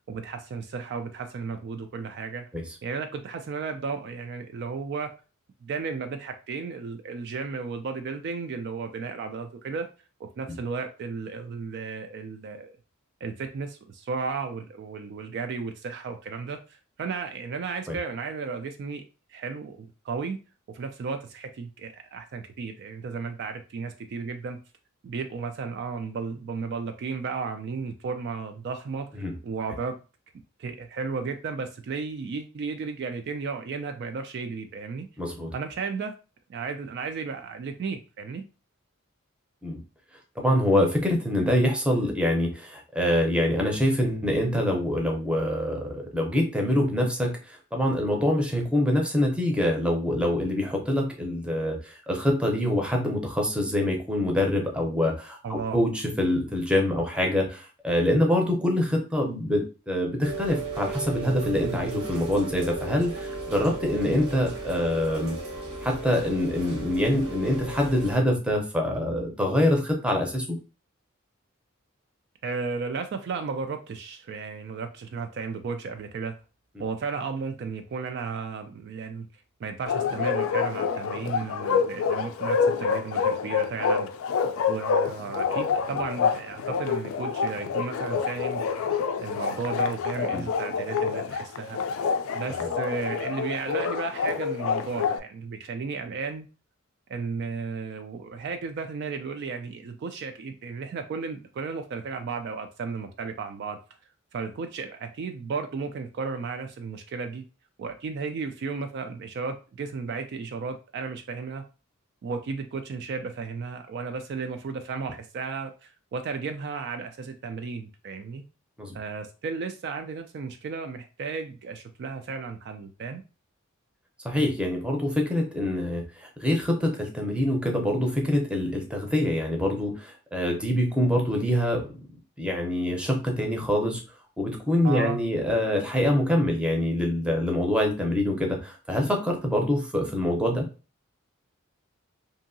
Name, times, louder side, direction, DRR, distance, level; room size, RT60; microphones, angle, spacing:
voice 1, 0.1-2.5 2.8-5.1 5.6-9.9 10.2-12.7 13.2-16.6 17.0-19.0 19.3-20.4 20.7-24.6 25.0-30.0 30.6-35.1 35.5-36.1 36.5-38.4 55.4-55.8 72.4-76.3 76.8-79.3 79.6-84.1 84.7-88.6 89.2-91.8 92.3-96.5 97.1-103.8 104.3-107.4 107.8-111.6 112.2-118.4 118.9-123.2 134.8-135.2, right 5 dB, 55° right, 6 dB, 0.3 m, -34 dB
voice 2, 35.2-35.5 39.6-39.8 40.4-65.4 65.8-70.6 90.3-90.4 118.8-119.0 124.2-131.9 132.4-134.0 134.4-140.7, left 1 dB, 5° right, 1 dB, 0.6 m, -25 dB
Rain, 60.2-68.2, right 3 dB, 80° right, 1.2 m, -35 dB
Bark, 79.9-95.2, left 6 dB, 75° left, 0.3 m, -27 dB
2.7 x 2.6 x 2.6 m, 0.33 s
head